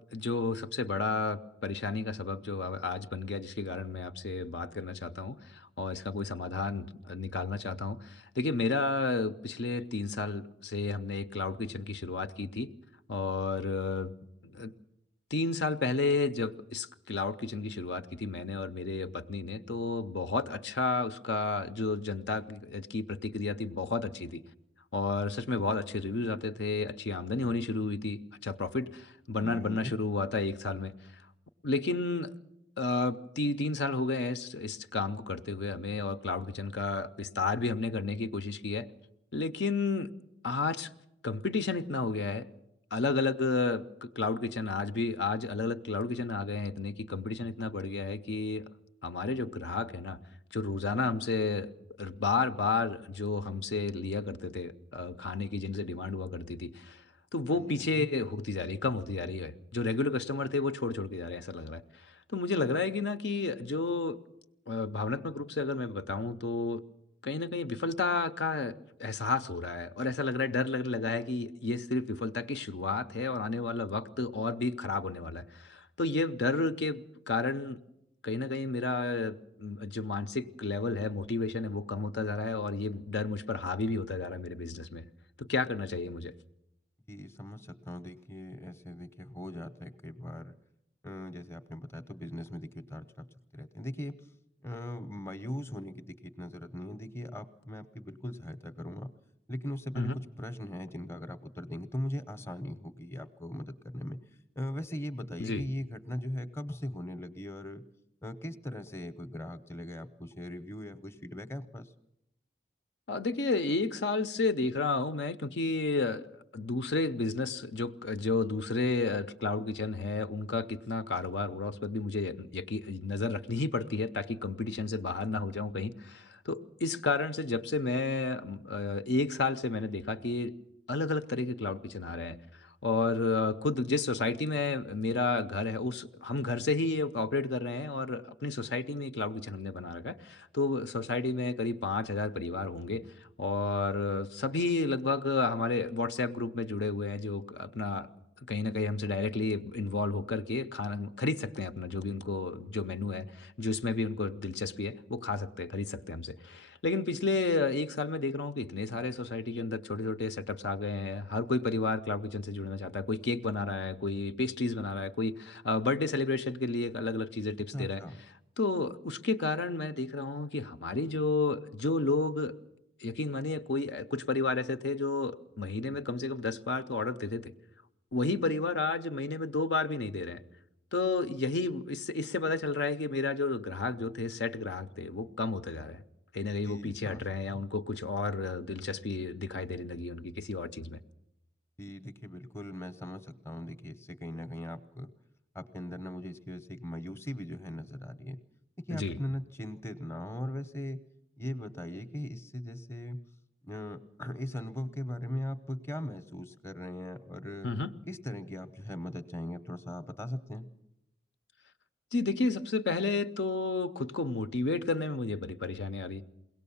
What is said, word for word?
जो सबसे बड़ा परेशानी का सबब जो अ, आज बन गया जिसके कारण मैं आपसे बात करना चाहता हूँ और इसका कोई समाधान निकालना चाहता हूँ। देखिए मेरा पिछले तीन साल से हमने एक क्लाउड किचन की शुरुआत की थी और अ, तीन साल पहले जब इस क्लाउड किचन की शुरुआत की थी मैंने और मेरे पत्नी ने तो बहुत अच्छा उसका जो जनता की की प्रतिक्रिया थी बहुत अच्छी थी। और सच में बहुत अच्छे रिव्यूज़ आते थे, अच्छी आमदनी होनी शुरू हुई थी, अच्छा प्रॉफ़िट बनना बनना हुँ। शुरू हुआ था एक साल में। लेकिन अ, ती तीन साल हो गए हैं इस इस काम को करते हुए हमें और क्लाउड किचन का विस्तार भी हमने करने की कोशिश की है। लेकिन आज कॉम्पिटिशन इतना हो गया है, अलग-अलग क क्लाउड किचन आज भी आज अलग-अलग क्लाउड किचन आ गए हैं इतने कि कॉम्पिटिशन इतना बढ़ गया है कि हमारे जो ग्राहक हैं ना, जो रोज़ाना हमसे र बार-बार जो हमसे लिया करते थे अ, खाने की जिनसे डिमांड हुआ करती थी, तो वो हुँ, हुँ। पीछे होती जा रही है, कम होती जा रही है। जो रेगुलर कस्टमर थे वो छोड़-छोड़ के जा रहे हैं ऐसा लग रहा है। तो मुझे लग रहा है कि ना कि जो अ, भावनात्मक रूप से अगर मैं बताऊँ तो कहीं न कहीं विफलता का एहसास हो रहा है और ऐसा लग रहा है डर लगने लगा है कि ये सिर्फ़ विफलता की शुरुआत है और आने वाला वक़्त और भी ख़राब होने वाला है। तो ये डर के कारण कहीं न कहीं मेरा उम, जो मानसिक लेवल है, मोटिवेशन है वो कम होता जा रहा है और ये डर मुझ पर हावी भी होता जा रहा है मेरे बिज़नेस में। तो क्या करना चाहिए मुझे? जी, समझ सकता हूँ। देखिए, ऐसे देखिए हो जाता है कई बार अ, जैसे आपने बताया तो बिज़नेस में देखिए उतार-चढ़ाव चलते रहते हैं। देखिए अ, मायूस होने की देखिए इतना ज़रूरत नहीं है। देखिए आप मैं आपकी बिल्कुल सहायता करूँगा। लेकिन उससे हुँ, पहले कुछ हुँ। प्रश्न हैं जिनका अगर आप उत्तर देंगे तो मुझे आसानी होगी आपको मदद करने में। अ, वैसे ये बताइए जी। कि ये घटना जो है कब से होने लगी और अ, किस तरह से कोई ग्राहक चले गए? आप कुछ रिव्यू या कुछ फीडबैक है आपके पास? अ, देखिए एक साल से देख रहा हूँ मैं क्योंकि अ, दूसरे बिज़नेस जो क जो दूसरे अ, क्लाउड किचन है, उनका कितना कारोबार हो रहा है, उस पर भी मुझे यकी नज़र रखनी ही पड़ती है ताकि कॉम्पिटिशन से बाहर ना हो जाऊँ कहीं। तो इस कारण से जब से मैं अम, अ, एक साल से मैंने देखा कि अलग-अलग तरह के क्लाउड किचन आ रहे हैं और अ, खुद जिस सोसाइटी में मेरा घर है, उस हम घर से ही ये ऑपरेट कर रहे हैं और अपनी सोसाइटी में क्लाउड किचन हमने बना रखा है। तो सोसाइटी में करीब पाँच हज़ार परिवार होंगे और सभी लगभग हमारे व्हाट्सएप ग्रुप में जुड़े हुए हैं जो अपना कहीं न कहीं हमसे डायरेक्टली इन्वॉल्व होकर के खाना खरीद सकते हैं अपना जो भी उनको जो मेनू है, जो इसमें भी उनको दिलचस्पी है, वो खा सकते हैं, खरीद सकते हैं हमसे। लेकिन पिछले एक साल में देख रहा हूँ कि इतने सारे सोसाइटी के अंदर छोटे-छोटे सेटअप्स आ गए हैं। हर कोई परिवार क्लाउड किचन से जुड़ना चाहता है। कोई केक बना रहा है, कोई पेस्ट्रीज़ बना रहा है, कोई अ, बर्थडे सेलिब्रेशन के लिए अलग-अलग चीज़ें टिप्स अच्छा, दे रहा है। अच्छा। तो उसके कारण मैं देख रहा हूँ कि हमारी जो जो लोग यकीन मानिए कोई अ, कुछ परिवार ऐसे थे जो महीने में कम से कम दस बार तो ऑर्डर देते थे। वही परिवार आज महीने में दो बार भी नहीं दे रहे हैं। तो यही इससे इससे पता चल रहा है कि मेरा जो ग्राहक जो थे, सेट ग्राहक थे, वो कम होते जा रहे हैं। कहीं न कहीं वो जी, पीछे समझ हट रहे हैं या सकता हूँ। उनको कुछ और दिलचस्पी दिखाई देने लगी है उनकी किसी और चीज़ में। जी, देखिए बिल्कुल मैं समझ सकता हूँ। देखिए इससे कहीं न कहीं आप आपके अंदर ना मुझे इसकी वज़ह से एक मायूसी भी जो है नज़र आ रही है। देखिए आप जी। इतना ना चिंतित ना हों और वैसे ये बताइए कि इससे जैसे अ, इस अनुभव के बारे में आप क्या महसूस कर रहे हैं और हुँ, हुँ। किस तरह की आप जो है मदद चाहेंगे? आप थोड़ा-सा बता सकते हैं? जी, देखिए सबसे पहले तो खुद को मोटिवेट करने में मुझे बड़ी परेशानी आ रही है।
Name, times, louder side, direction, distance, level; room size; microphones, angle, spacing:
voice 1, 0.1-12.7 13.1-14.1 14.4-14.7 15.3-24.4 24.9-30.9 31.6-32.3 32.8-38.9 39.3-40.1 40.4-40.9 41.2-42.5 42.9-48.7 49.0-50.2 50.5-51.7 52.0-57.0 57.3-61.8 62.3-64.2 64.7-66.8 67.2-68.7 69.0-77.8 78.2-85.1 85.4-86.3 99.9-100.2 105.4-105.6 113.1-130.5 130.9-143.1 143.4-148.1 148.5-168.0 168.6-172.5 173.0-177.5 178.1-180.4 180.9-186.0 186.3-191.0 198.9-199.2 207.6-207.9 212.1-216.2, left 3 dB, 70° left, 0.7 m, -32 dB
voice 2, 29.4-29.9 57.5-58.1 87.1-90.6 91.0-93.3 93.5-94.1 94.6-99.1 99.5-104.2 104.6-107.8 108.2-111.9 167.7-168.2 186.6-187.6 191.8-195.1 195.5-198.4 198.9-201.0 201.4-203.2 203.7-207.7 208.1-210.7, left 1 dB, 15° left, 0.8 m, -39 dB
22.0 x 17.5 x 7.1 m
head